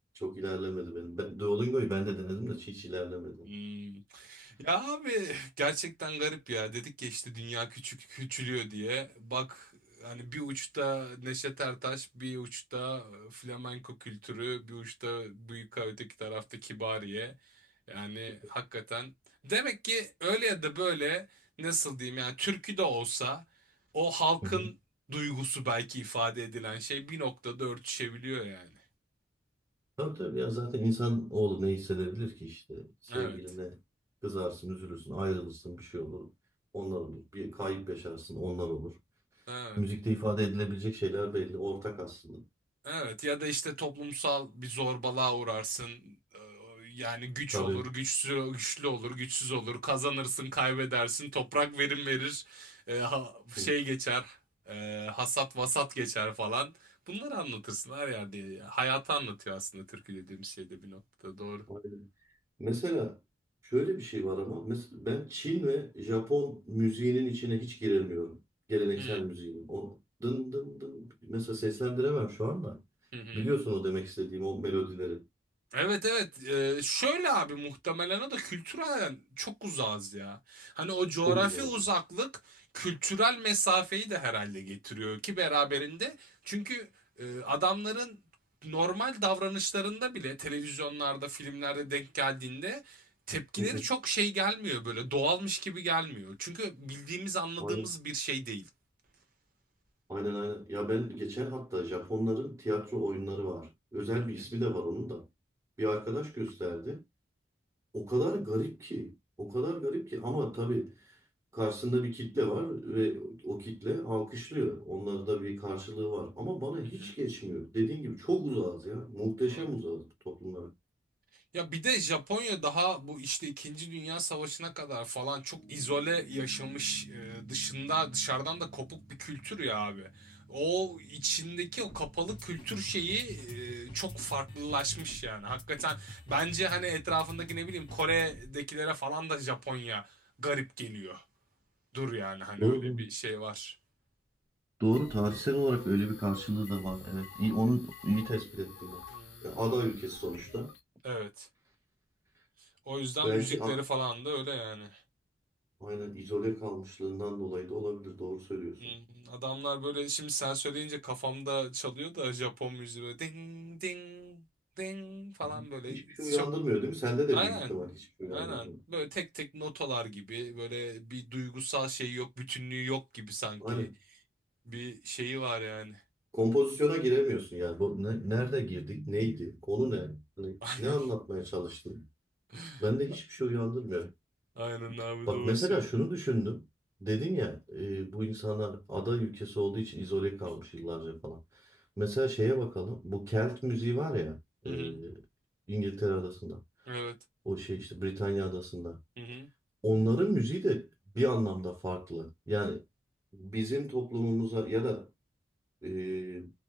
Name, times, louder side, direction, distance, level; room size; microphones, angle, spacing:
voice 1, 0.1-3.5 24.4-24.5 30.0-33.8 34.2-36.3 36.7-39.0 39.8-42.4 47.5-47.8 53.6-53.7 61.7-62.1 62.6-63.2 63.6-68.4 68.7-72.8 73.3-75.2 81.3-81.7 93.6-93.8 97.6-97.9 100.1-105.3 105.8-107.0 107.9-111.2 111.5-120.7 142.6-143.1 144.8-149.0 149.4-150.7 153.2-153.8 155.8-158.9 165.5-168.8 173.6-173.9 176.3-182.1 182.8-184.1 185.3-186.6 187.0-194.4 194.6-195.2 195.7-196.6 197.5-199.0 199.8-200.9 201.2-202.8 203.4-205.1 205.8-206.5, right 1 dB, 15° right, 0.4 m, -33 dB
voice 2, 3.5-9.7 10.0-17.3 17.9-19.1 19.4-21.2 21.6-23.4 23.9-24.7 25.1-28.7 33.1-33.4 39.5-39.8 42.8-46.0 46.3-54.4 54.7-56.7 57.1-61.6 69.0-69.2 73.1-73.5 75.7-86.9 87.2-88.2 88.6-93.0 93.3-98.6 104.2-104.3 117.0-117.1 121.5-140.1 140.4-141.2 141.9-142.8 143.1-143.7 149.1-149.7 151.0-151.5 152.9-155.0 158.8-164.4 164.8-166.4 167.3-167.7 168.3-173.9 174.7-176.0 180.6-181.0 182.5-182.8 184.6-185.8 194.7-195.0 196.9-197.1 199.2-199.5, right 2 dB, 50° right, 0.7 m, -34 dB
sound 1, 125.5-138.6, equal, 25° left, 0.6 m, -48 dB
sound 2, 144.9-150.8, left 5 dB, 80° left, 0.6 m, -48 dB
2.2 x 2.0 x 2.8 m
head